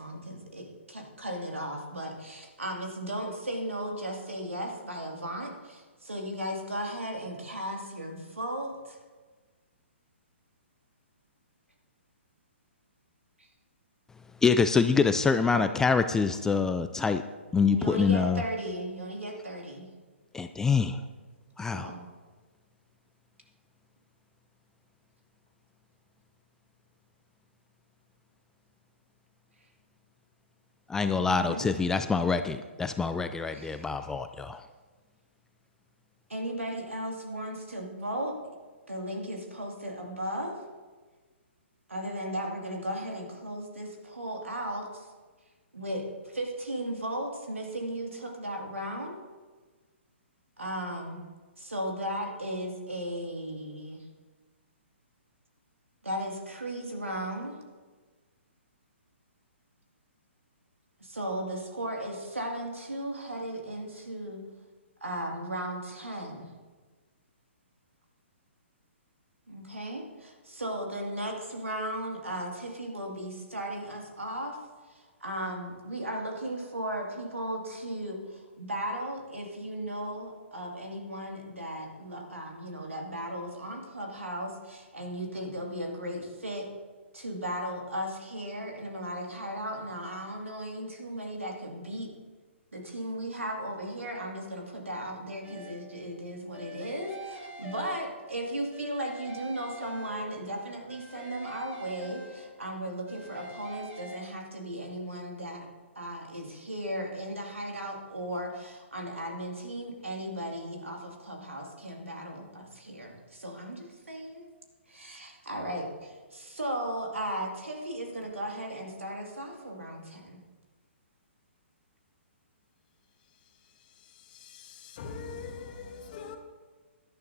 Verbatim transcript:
because it kept cutting it off. But um, it's Don't Say No, Just Say Yes by Avant. So you guys go ahead and cast your vote. Yeah, because so you get a certain amount of characters to type when you, you put in a... thirty. You only get thirty. And dang. Wow. I ain't gonna lie though, Tiffy, that's my record. That's my record right there by Avant, y'all. Anybody else wants to vote? The link is posted above. Other than that, we're gonna go ahead and close this poll out with fifteen votes. Missing You took that round. Um, so that is a, that is Cree's round. So the score is seven two headed into um, round ten. Okay, so the next round, uh, Tiffy will be starting us off. Um, we are looking for people to battle. If you know of anyone that uh, you know that battles on Clubhouse and you think they'll be a great fit to battle us here in the Melodic Hideout. Now, I don't know any too many that can beat the team we have over here. I'm just gonna put that out there because it, it is what it is. But if you feel like you do know someone, definitely send them our way. Um, we're looking for opponents. Doesn't have to be anyone that uh, is here in the Hideout or on the admin team. Anybody off of Clubhouse can battle us here. So I'm just saying. All right. So uh, Tiffy is going to go ahead and start us off for round ten.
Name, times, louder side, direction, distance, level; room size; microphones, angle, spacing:
voice 1, 0.0-9.0 13.4-13.5 17.7-19.9 21.6-22.0 31.2-31.7 33.5-34.0 36.3-38.5 38.9-40.6 41.9-45.1 45.7-49.2 50.6-51.3 51.6-54.1 56.0-57.6 61.0-64.4 65.0-66.5 69.5-74.6 74.9-86.7 87.1-92.1 92.7-105.7 106.0-114.5 114.9-120.4, right 1 dB, 90° right, 2.3 m, -36 dB
voice 2, 14.4-17.2 17.5-18.4 20.3-21.0 21.6-21.9 30.9-34.6, left 5 dB, 10° left, 0.3 m, -25 dB
sound 1, 95.4-96.0 96.5-98.4 98.7-100.5 100.9-102.7 103.1-104.2, right 1 dB, 20° right, 2.2 m, -45 dB
voice 3, 123.3-126.4, left 5 dB, 45° left, 1.5 m, -43 dB
16.5 x 11.5 x 2.7 m
figure-of-eight pair, 130°, 7 cm